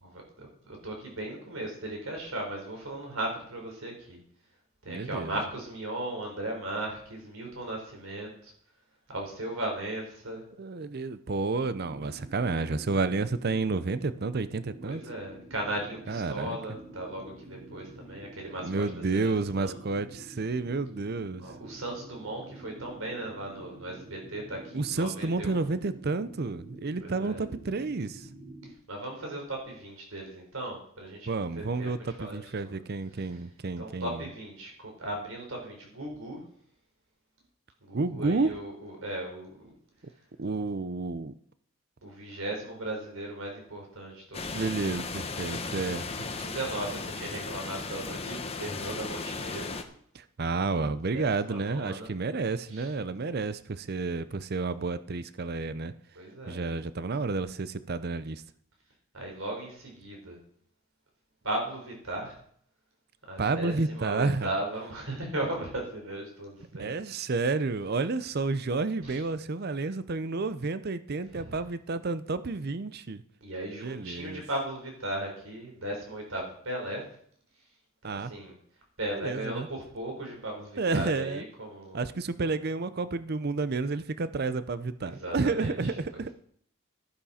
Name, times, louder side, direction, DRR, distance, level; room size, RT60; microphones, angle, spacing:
voice 1, 0.0-4.2 4.8-8.5 9.1-10.4 14.8-19.8 21.4-25.7 27.0-27.4 28.9-31.3 31.6-32.8 33.2-33.4 33.8-36.4 37.8-39.7 42.0-45.0 45.4-45.6 46.2-49.8 51.1-52.1 52.7-52.9 56.1-56.6 59.1-60.4 61.4-62.4 63.3-67.0 69.0-69.2 71.3-71.6 73.4-77.1 78.0-78.5 79.0-82.0 85.0-86.3, right 1 dB, 85° right, 1 dB, 4.1 m, -37 dB
voice 2, 4.9-5.4 10.6-15.0 16.1-16.6 18.6-21.4 24.7-28.3 31.3-34.2 37.9-38.5 40.4-41.3 44.5-46.3 50.1-55.9 56.5-58.4 63.4-64.5 66.7-73.2 73.7-74.4 78.0-78.3 79.1-79.7 80.8-81.4 81.9-86.3, right 3 dB, 50° right, 14 dB, 0.6 m, -30 dB
sound 1, 11.6-28.7, right 1 dB, 65° right, 4.7 m, -48 dB
sound 2, 44.3-49.8, left 4 dB, 30° left, 0.9 m, -36 dB
11.5 x 10.5 x 4.3 m, 0.62 s
head